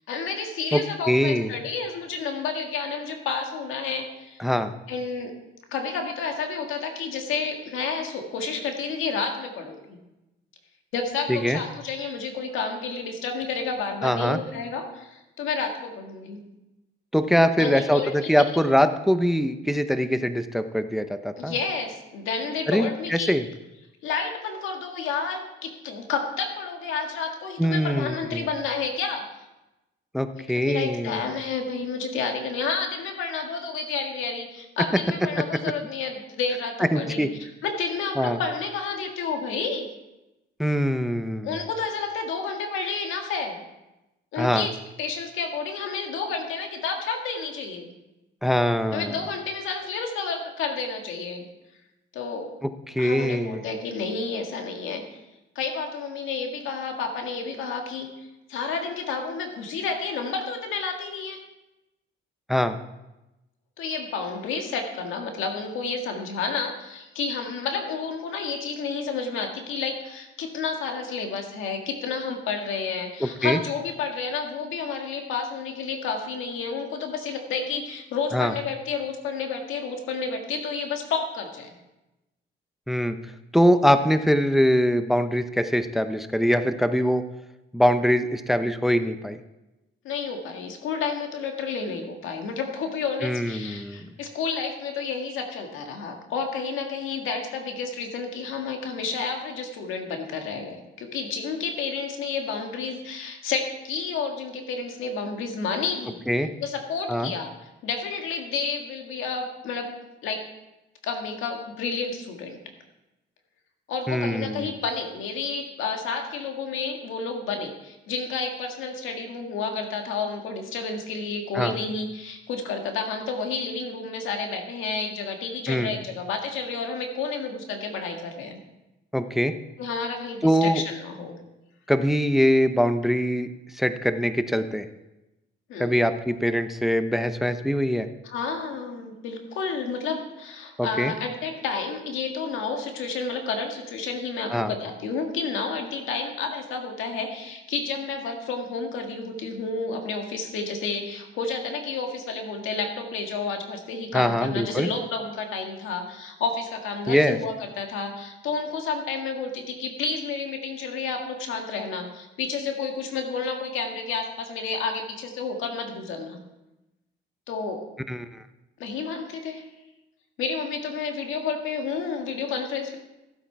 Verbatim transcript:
I am very serious okay. About my studies, मुझे number लेके आना है, मुझे पास होना है। हाँ, एंड कभी-कभी तो ऐसा भी होता था कि जैसे मैं सो कोशिश करती थी कि रात में पढ़ूँगी। जब सब ठीक लोग है। शांत हो जाएँगे, मुझे कोई काम के लिए डिस्टर्ब नहीं करेगा, बार-बार हाँ, नहीं हाँ। बुलाएगा, तो मैं रात को पढ़ूँगी। तो क्या फिर देन दे ऐसा होता टोल्ड था मी कि कि आपको रात को भी किसी तरीके से डिस्टर्ब कर दिया जाता था? यस, देन दे अरे! टोल्ड मी कि कैसे? लाइट बंद कर दो यार, कित कब तक पढ़ोगे? आज रात को ही तुम्हें प्रधानमंत्री हम्म, बनना है क्या? ओके। अभी लाइक एग्जाम है भाई, मुझे तैयारी करनी है। हाँ, दिन में पढ़ना, बहुत हो गई तैयारी-वैयारी। अब दिन में पढ़ना, कोई ज़रूरत नहीं है देर रात तक हाँ पढ़ने जी, की। मैं दिन में अपना हाँ। पढ़ने कहाँ देती हूँ भई? हम्म, उनको तो ऐसा लगता है दो घंटे पढ़ लिए इनफ है। उनकी हाँ, एक्सपेक्टेशंस के अकॉर्डिंग हमें दो घंटे में किताब छाप देनी चाहिए। हमें दो हाँ, घंटे में सारा सिलेबस कवर कर देना चाहिए। तो ओके। हम उन्हें बोलते हैं कि नहीं, ऐसा नहीं है। कई बार तो मम्मी ने ये भी कहा, पापा ने ये भी कहा कि सारा दिन किताबों में घुसी रहती है, नंबर तो इतने लाती नहीं है। हाँ, तो ये बाउंड्री सेट करना, मतलब उनको ये समझाना कि हम, मतलब उ- उनको ना ये चीज नहीं समझ में आती कि लाइक कितना सारा सिलेबस है, कितना हम पढ़ रहे हैं। ओके। हम जो भी पढ़ रहे हैं ना, वो भी हमारे लिए पास होने के लिए काफी नहीं है। उनको तो बस ये लगता है कि रोज हाँ, पढ़ने बैठती है, रोज पढ़ने बैठती है, रोज पढ़ने बैठती है, तो ये बस टॉप कर जाए। हुँ। तो आपने फिर बाउंड्रीज़ कैसे एस्टेब्लिश करी या फिर कभी वो बाउंड्रीज़ एस्टेब्लिश हो ही नहीं पाई? नहीं हो पाई स्कूल टाइम में, तो लिटरली नहीं हो पाई, मतलब to be honest. Hmm, school life में तो यही सब चलता रहा, और कहीं ना कहीं दैट्स द बिगेस्ट रीजन कि हम एक हमेशा एवरेज स्टूडेंट बनकर रह गए, क्योंकि जिनके पेरेंट्स ने ये बाउंड्रीज सेट की और जिनके पेरेंट्स ने बाउंड्रीज मानी भी, ओके। वो सपोर्ट हाँ, किया, definitely they will be a, मतलब like make a brilliant student. और वो कहीं न कहीं हुँ, बने, मेरे अ, साथ के लोगों में वो लोग बने, जिनका एक पर्सनल स्टडी रूम हुआ करता था और उनको डिस्टरबेंस के लिए कोई हाँ, नहीं कुछ करता था। हम तो वही लिविंग रूम में सारे बैठे हैं, एक जगह टीवी चल रहा है, हुँ, एक जगह बातें चल रही है, और हम एक कोने में घुस करके पढ़ाई कर रहे हैं, ओके। कि हमारा कहीं तो डिस्ट्रैक्शन ना हो। कभी ये बाउंड्री सेट करने के चलते, हुँ। कभी आपकी पेरेंट्स से बहस-वहस भी हुई है? हाँ, बिल्कुल, मतलब ओके, एट दैट टाइम, ये तो नाउ सिचुएशन, मतलब करंट सिचुएशन ही मैं आपको हाँ, बताती हूँ कि नाउ एट द टाइम अब ऐसा होता है कि जब मैं वर्क फ्रॉम होम कर रही होती हूँ अपने ऑफिस से, जैसे हो जाता है ना कि ऑफिस वाले बोलते हैं लैपटॉप ले जाओ, आज घर से ही हाँ, काम हाँ, करना, जैसे बिल्कुल। लॉकडाउन का टाइम था, ऑफिस का काम घर से येस, हुआ करता था। तो उनको सम टाइम मैं बोलती थी कि प्लीज मेरी मीटिंग चल रही है, आप लोग शांत रहना, पीछे से कोई कुछ मत बोलना, कोई कैमरे के आसपास मेरे आगे पीछे से होकर मत गुजरना। तो हुँ, नहीं मानते थे। मेरी मम्मी तो, मैं वीडियो कॉल पे हूँ, वीडियो कॉन्फ्रेंस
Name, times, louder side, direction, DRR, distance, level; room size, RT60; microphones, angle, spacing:
voice 1, 0.1-4.4 4.9-5.3 5.7-10.0 10.9-16.4 17.6-18.3 21.4-23.3 24.0-29.3 30.3-39.9 41.4-43.6 44.3-44.7 45.0-47.9 48.9-51.5 52.1-52.5 53.0-55.2 55.6-61.4 63.8-81.8 90.0-106.2 106.6-107.5 107.8-109.9 110.2-110.4 111.0-112.6 113.9-128.6 129.8-131.4 135.7-136.0 138.2-166.4 167.5-167.8 168.8-169.6 170.4-173.0, left 5 dB, 90° left, 3 dB, 1.9 m, -30 dB
voice 2, 1.1-1.5 4.4-4.7 11.3-11.6 14.0-14.4 17.1-21.5 22.7-23.4 27.6-28.5 30.1-31.2 36.9-37.3 38.2-38.4 40.6-41.6 44.4-44.7 48.4-49.1 52.9-53.6 62.5-62.8 73.2-73.6 78.3-78.5 82.9-83.2 83.5-87.2 87.7-89.4 93.2-94.1 106.3-106.5 107.1-107.3 114.1-114.7 121.5-121.7 125.7-125.9 129.1-129.5 130.4-130.8 131.9-134.9 135.8-138.1 140.8-141.1 144.5-144.7 154.1-154.9 157.1-157.4 168.1-168.3, equal, ahead, 9 dB, 0.7 m, -23 dB
14.5 x 8.3 x 4.6 m, 0.97 s
cardioid pair, 90°, 20 cm